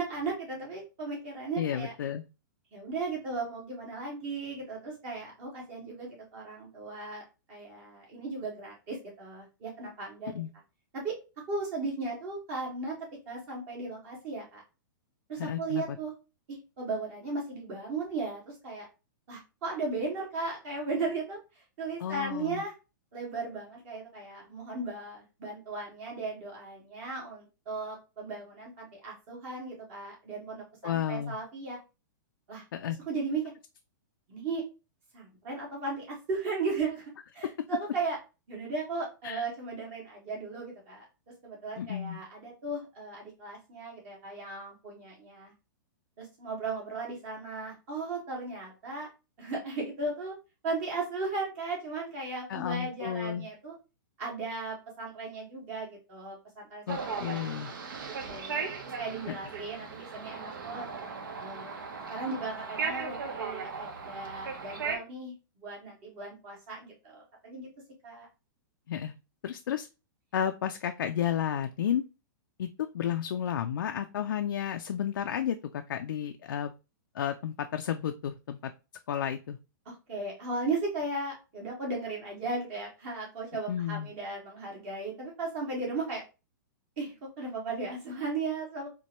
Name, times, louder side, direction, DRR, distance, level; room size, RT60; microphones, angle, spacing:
voice 1, 0.0-1.9 2.7-7.2 7.5-10.4 10.9-11.2 11.5-13.0 13.3-14.6 15.3-16.1 16.5-18.9 19.3-21.4 21.8-22.7 23.1-31.8 32.5-32.6 33.1-33.5 34.3-34.6 35.1-38.2 38.5-45.5 46.2-49.1 49.4-50.4 50.6-53.8 54.2-57.4 57.8-60.9 61.4-61.8 62.1-67.7 68.0-68.3 79.9-86.2 87.0-88.9, right 3 dB, 45° right, -2 dB, 1.9 m, -36 dB
voice 2, 1.6-2.2 10.3-10.5 15.4-16.0 22.0-22.6 30.8-31.4 32.7-33.0 37.4-37.5 39.2-39.4 41.8-42.2 52.5-53.5 56.9-57.7 59.3-59.4 68.9-69.1 69.4-69.9 70.3-72.0 72.6-76.7 77.1-78.7 79.1-79.6 83.7-84.1, left 9 dB, 85° left, 6 dB, 0.4 m, -32 dB
sound 1, 56.9-65.0, right 5 dB, 70° right, 0.9 m, -37 dB
4.3 x 2.2 x 2.9 m, 0.29 s
hypercardioid pair, 145°, 11 cm